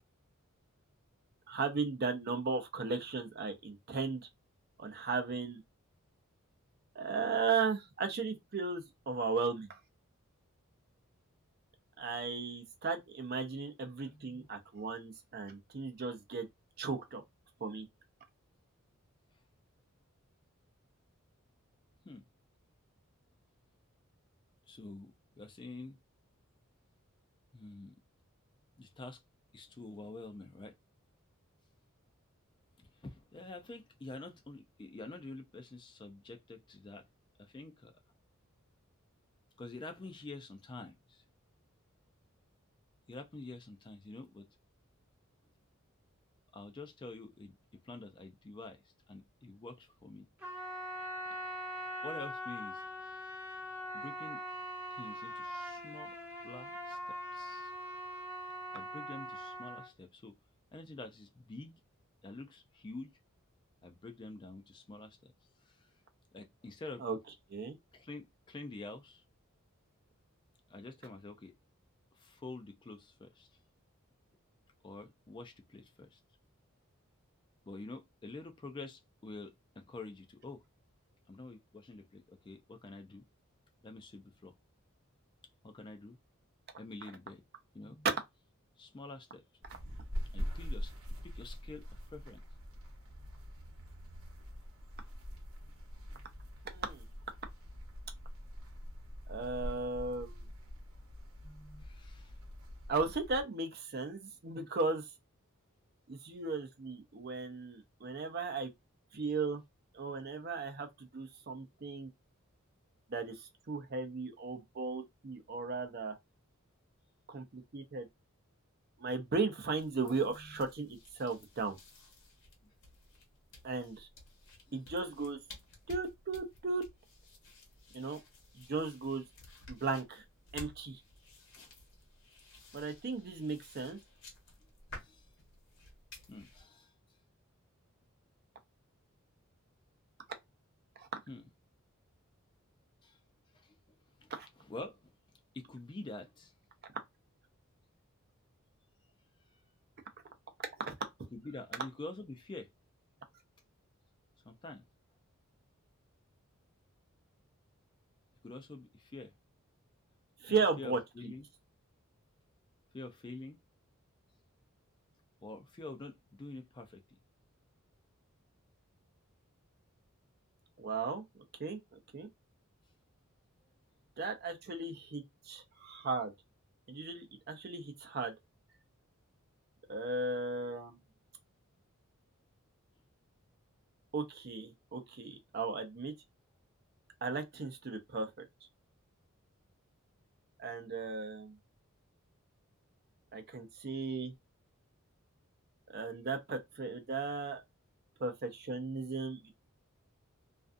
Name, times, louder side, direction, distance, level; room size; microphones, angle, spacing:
voice 1, 1.5-4.3 4.8-5.6 7.0-9.8 12.0-16.5 16.8-17.2 17.6-17.9 67.0-67.2 67.5-67.8 88.0-88.2 96.6-97.0 99.3-100.4 102.9-105.0 106.1-108.7 109.1-109.6 109.9-112.1 113.1-116.2 117.3-118.1 119.0-121.8 123.6-124.1 124.7-125.4 125.9-126.9 127.9-128.2 128.5-129.2 129.7-130.2 130.5-131.0 132.7-134.0 141.0-141.1 144.3-144.5 150.8-151.0 160.4-161.0 170.8-171.2 171.6-172.3 174.2-176.3 176.9-178.3 179.9-181.0 184.1-186.1 187.2-188.5 190.6-191.5 193.3-194.3 195.9-197.6 198.2-199.5, right 4 dB, 45° right, 0.5 m, -36 dB
voice 2, 14.1-14.5 22.0-22.2 24.7-26.0 27.5-27.9 28.8-29.2 29.5-30.8 32.9-37.0 37.4-37.9 39.6-41.2 43.1-44.5 46.5-47.6 47.8-48.8 49.1-50.3 52.0-52.8 53.9-54.4 54.9-56.1 56.4-57.7 58.7-60.4 60.7-61.7 62.2-63.1 63.8-65.3 65.7-65.9 66.3-67.0 67.9-69.2 70.7-71.5 72.1-73.5 74.8-76.2 77.7-80.6 81.3-83.2 83.8-84.5 85.6-86.2 86.8-87.4 87.7-88.1 88.8-89.4 90.3-90.9 91.2-92.4 101.4-102.4 120.3-120.6 124.7-124.8 131.6-131.7 134.9-135.3 136.3-136.9 141.3-141.5 143.0-143.2 143.5-144.3 144.6-145.1 145.5-146.5 149.5-149.6 151.3-152.7 154.4-154.8 158.4-159.3 160.5-161.4 162.9-163.6 165.4-167.0, left 2 dB, 20° left, 0.3 m, -48 dB
Trumpet, 50.4-59.9, equal, 5° right, 0.9 m, -42 dB
sound 1, 89.6-103.4, equal, 75° right, 0.9 m, -44 dB
sound 2, 119.8-136.6, left 2 dB, 60° left, 1.0 m, -55 dB
2.5 x 2.3 x 2.4 m
head